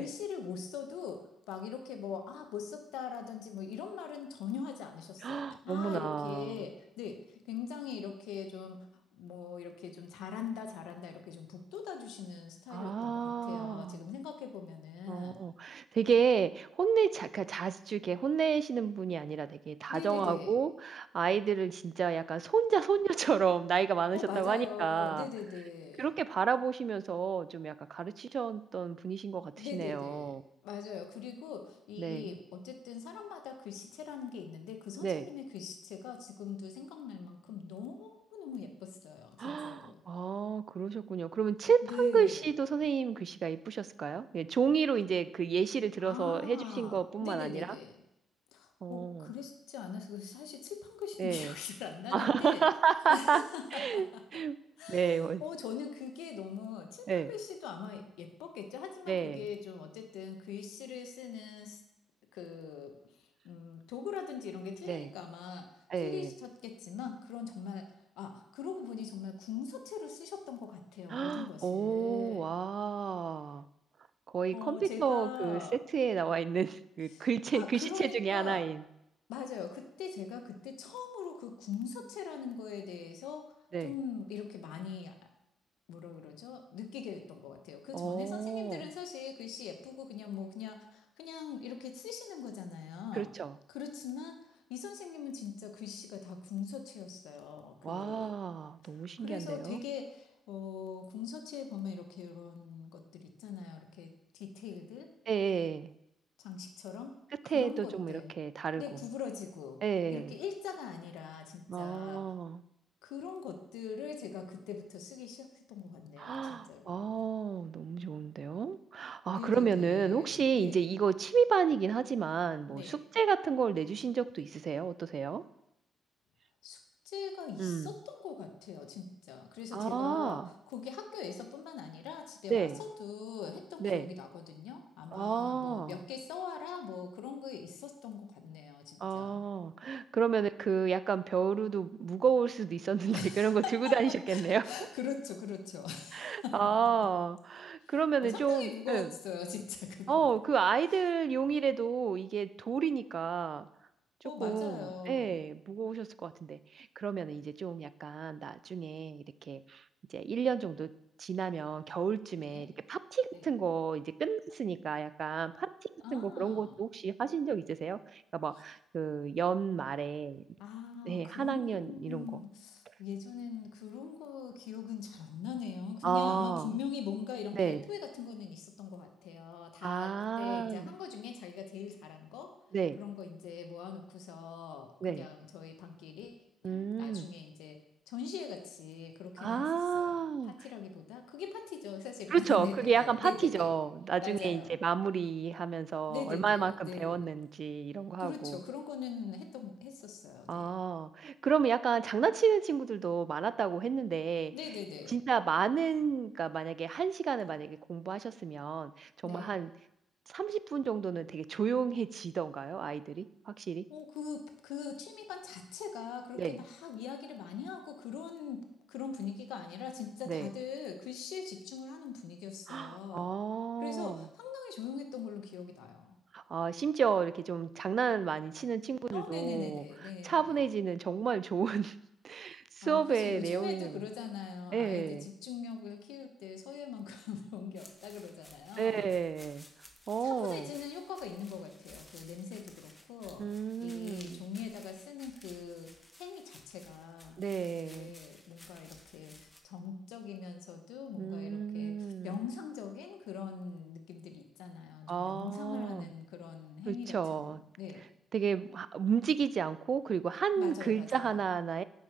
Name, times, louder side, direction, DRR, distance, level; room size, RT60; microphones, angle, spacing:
voice 1, 0.0-8.8 9.1-15.4 19.9-20.6 24.1-26.1 29.6-30.3 30.6-40.0 41.8-42.5 46.0-47.9 48.5-52.6 53.1-54.2 54.8-61.8 62.3-63.0 63.4-65.7 66.0-67.8 68.2-72.5 74.5-75.8 77.1-77.3 77.5-78.6 79.3-83.5 83.8-85.1 85.9-93.3 93.7-98.3 98.8-105.1 106.4-107.1 107.4-108.3 108.8-109.8 110.1-112.2 113.0-117.2 119.3-120.8 122.7-123.0 126.6-126.8 127.0-139.4 143.1-143.9 144.3-146.5 147.8-147.9 148.2-150.3 154.2-155.4 162.4-162.7 163.3-163.4 166.0-166.8 170.6-182.5 183.0-187.8 188.1-189.7 189.9-193.7 194.2-194.7 196.1-197.3 198.2-200.8 204.5-205.2 209.2-209.5 213.9-223.3 223.8-226.2 229.1-230.6 232.8-239.1 240.2-243.5 243.8-245.9 246.2-247.4 247.6-258.0 260.6-261.4, left 7 dB, 85° left, 6 dB, 0.8 m, -42 dB
voice 2, 5.2-6.7 12.7-14.0 15.1-25.3 26.0-30.4 32.0-32.3 35.0-35.3 39.4-47.8 48.8-49.3 51.2-51.5 52.1-53.4 53.7-54.5 54.9-55.4 57.1-57.3 59.1-59.5 64.9-65.1 65.9-66.3 71.1-73.6 74.3-78.8 83.7-83.9 87.9-88.9 93.1-93.6 97.8-99.8 105.3-105.9 107.5-109.0 109.8-110.4 111.7-112.6 116.2-125.4 127.6-127.9 129.7-130.5 132.5-132.8 133.8-134.1 135.1-136.0 139.0-144.7 146.1-149.1 150.1-153.7 154.4-159.8 160.1-160.9 161.2-165.7 166.1-170.4 171.1-172.3 176.0-176.8 177.5-177.8 179.8-180.9 182.7-183.0 185.0-185.3 186.6-187.3 189.4-190.5 192.3-198.6 200.5-204.5 205.1-209.7 210.3-213.8 216.4-216.6 220.3-220.5 222.7-224.3 226.3-229.8 230.2-231.9 232.2-234.0 234.7-235.3 238.8-239.7 240.1-240.7 243.4-244.4 247.4-248.2 251.2-252.4 255.1-256.1 256.9-257.6 258.3-261.8, right 7 dB, 55° right, 16 dB, 0.3 m, -32 dB
sound 1, 237.7-249.6, left 1 dB, 10° left, 1.1 m, -57 dB
8.7 x 5.4 x 3.3 m, 0.83 s
supercardioid pair, 55°, 0 cm